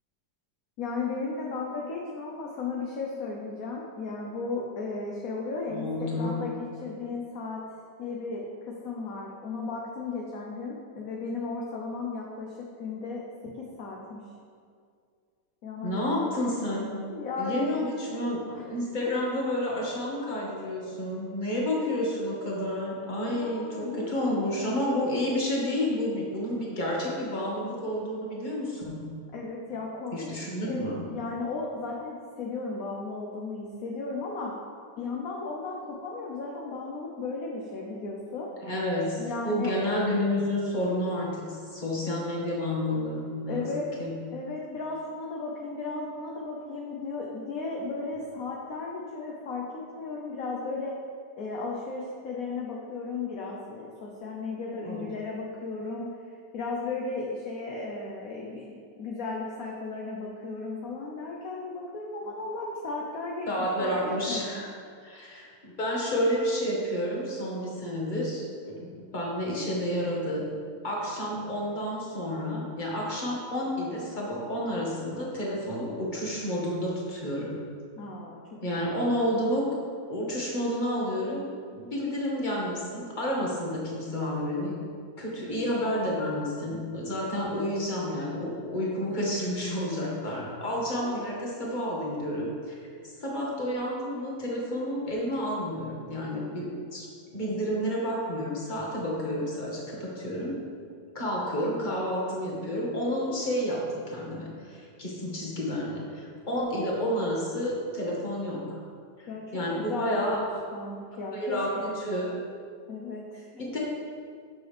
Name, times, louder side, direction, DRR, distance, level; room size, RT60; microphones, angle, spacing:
voice 1, 0.8-7.6 8.0-14.2 15.6-16.3 17.0-18.6 19.0-19.1 23.3-24.5 29.3-30.3 30.6-34.5 35.0-38.5 39.2-39.7 43.5-43.9 44.3-50.9 51.4-63.5 63.8-64.6 77.9-78.8 91.0-91.3 109.3-110.5 110.7-111.9 112.9-113.5, left 3 dB, 55° left, -2 dB, 1.2 m, -35 dB
voice 2, 5.7-6.4 15.8-16.9 17.3-29.1 30.1-31.1 38.6-43.7 44.0-44.2 54.8-55.0 63.5-64.7 65.0-70.5 70.8-77.6 78.6-79.7 80.1-81.4 81.7-84.7 85.2-92.7 93.2-97.1 97.3-100.6 101.2-108.8 109.2-110.4 111.3-112.4 113.5-113.8, equal, 25° left, -4 dB, 1.9 m, -30 dB
12.5 x 6.8 x 3.4 m, 2.2 s
omnidirectional pair, 1.9 m